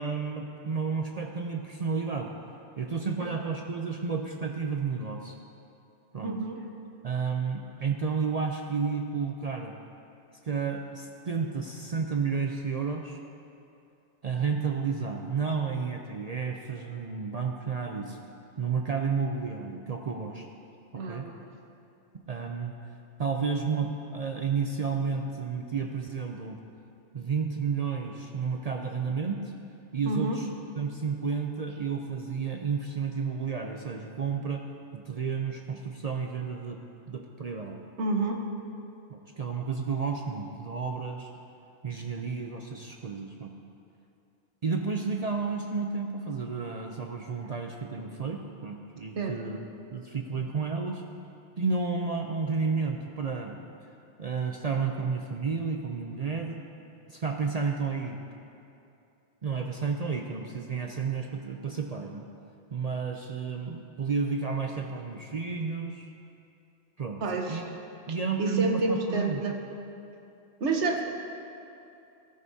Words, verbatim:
não é um aspecto da minha personalidade. Eu estou sempre a olhar para as coisas com uma perspectiva de negócio. Pronto. Um, então eu acho que iria colocar se calhar setenta, sessenta milhões de euros a rentabilizar, não em E T Fs, em bancos, nada disso, no mercado imobiliário, que é o que eu gosto. Okay? Um, talvez uma, uh, inicialmente metia, por exemplo, vinte milhões no mercado de arrendamento e os uhum. outros, portanto, cinquenta eu fazia investimento imobiliário, ou seja, compra de terrenos, construção e venda da propriedade. Uhum. Acho que é uma coisa que eu gosto muito, de obras, engenharia, gosto dessas coisas. Bom. E depois dedicava o resto do meu tempo a fazer as obras voluntárias que eu tenho feito, pronto, e é. que fico bem com elas. Tinha uma, um rendimento para uh, estar bem com a minha família, com a minha mulher. Se calhar pensar então aí, não é pensar então aí, que eu não preciso ganhar cem milhões para, para ser pai, não? Mas uh, podia dedicar mais tempo aos meus filhos, pronto. Pois, e era um isso é muito importante, não? Mas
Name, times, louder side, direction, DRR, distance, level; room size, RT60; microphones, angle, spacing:
voice 1, 0.0-2.3 2.8-5.3 6.1-6.4 7.0-9.7 10.4-13.2 14.2-18.2 18.6-20.4 20.9-21.3 22.3-22.7 23.2-26.6 27.1-29.4 29.9-30.5 30.8-34.6 34.9-37.8 39.1-41.3 41.8-43.5 44.6-49.6 49.9-51.0 51.6-53.6 54.2-56.6 57.1-58.2 59.4-62.2 62.7-66.1 67.0-67.2 67.5-67.6 68.1-69.4, right 5 dB, 50° right, 2 dB, 0.4 m, -31 dB
voice 2, 6.2-6.7 20.9-21.3 30.1-30.4 38.0-38.4 48.0-48.1 49.2-49.3 67.2-67.6 68.4-69.6 70.6-71.0, right 3 dB, 65° right, 2 dB, 1.3 m, -29 dB
13.5 x 13.0 x 2.7 m, 2.7 s
omnidirectional pair, 1.3 m